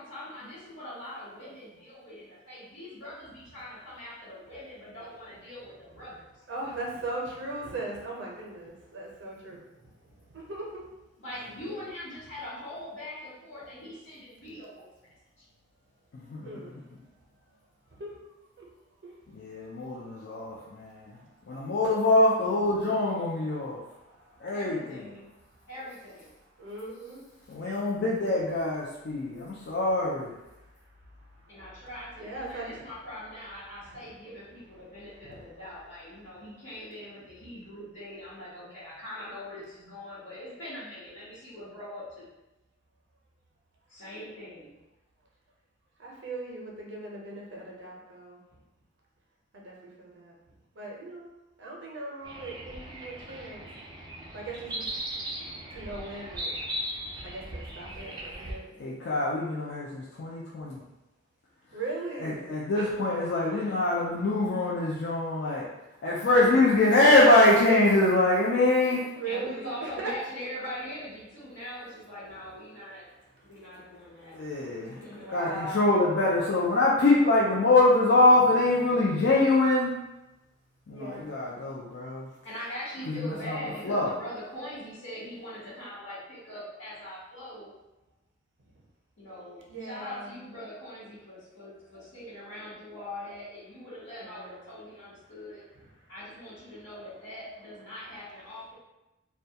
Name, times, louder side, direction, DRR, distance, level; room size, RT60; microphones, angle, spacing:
voice 1, 0.0-6.4 11.2-14.9 15.4-15.5 24.5-25.2 25.7-26.3 31.5-42.3 43.9-44.7 68.8-73.1 73.4-74.4 74.8-75.3 82.4-87.7 89.2-95.6 96.1-98.7, left 1 dB, 80° left, -12 dB, 0.9 m, -42 dB
voice 2, 6.5-10.9 16.4-16.8 17.9-18.2 18.6-18.7 19.0-19.2 21.2-21.3 21.6-21.7 23.6-25.3 26.6-27.3 31.2-31.5 32.2-32.8 33.9-34.0 35.2-35.4 46.0-48.5 49.5-50.3 50.7-51.3 51.6-53.6 54.3-54.9 55.3-56.5 57.2-58.7 61.7-62.9 63.5-63.7 69.2-70.1 74.2-75.9 80.9-81.3 83.4-83.5 89.7-90.5 94.2-94.7 95.7-95.9, right 2 dB, 65° right, -2 dB, 0.6 m, -40 dB
voice 3, 16.1-16.6 19.3-21.2 21.5-23.8 24.4-25.0 27.5-30.3 58.8-60.8 62.2-65.7 66.0-69.0 74.3-75.0 75.3-79.9 80.9-82.3 83.1-83.6 83.8-84.1, left 2 dB, 60° left, -6 dB, 0.4 m, -24 dB
sound 1, 52.2-58.5, right 1 dB, 20° right, 0.3 m, -38 dB
2.2 x 2.2 x 2.7 m, 0.99 s
head